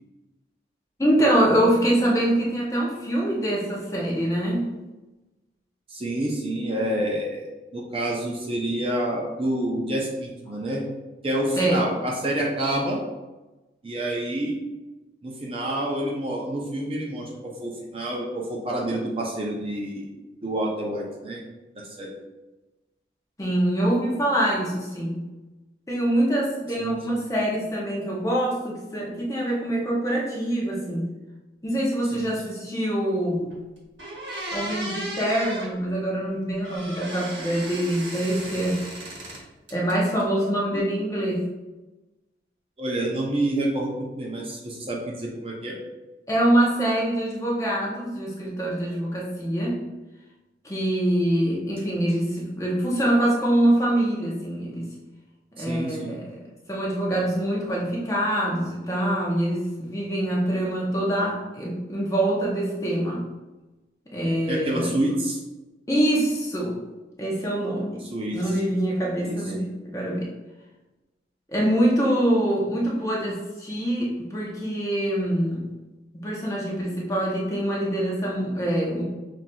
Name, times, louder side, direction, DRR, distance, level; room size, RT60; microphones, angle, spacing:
voice 1, 1.0-4.7 11.6-11.8 23.4-25.2 25.9-31.1 31.6-33.6 34.5-38.8 39.7-41.5 46.3-49.8 50.6-54.9 55.6-56.4 56.7-63.3 64.1-64.9 65.9-66.8 67.2-68.0 68.3-70.3 71.5-75.7 76.2-79.0, right 1 dB, 15° left, -4 dB, 0.7 m, -24 dB
voice 2, 5.9-10.8 11.2-13.0 13.8-14.6 15.2-20.1 20.4-21.4 21.8-22.1 26.8-27.0 32.1-32.3 40.7-40.8 42.8-45.8 55.6-56.2 64.5-65.4 68.1-68.5 69.2-69.4, right 1 dB, 30° right, -2 dB, 0.5 m, -28 dB
sound 1, 33.5-33.6 34.0-35.7 36.6-39.4 39.7-40.4, right 1 dB, 80° right, 1.0 m, -35 dB
5.7 x 2.5 x 2.2 m, 1.1 s
head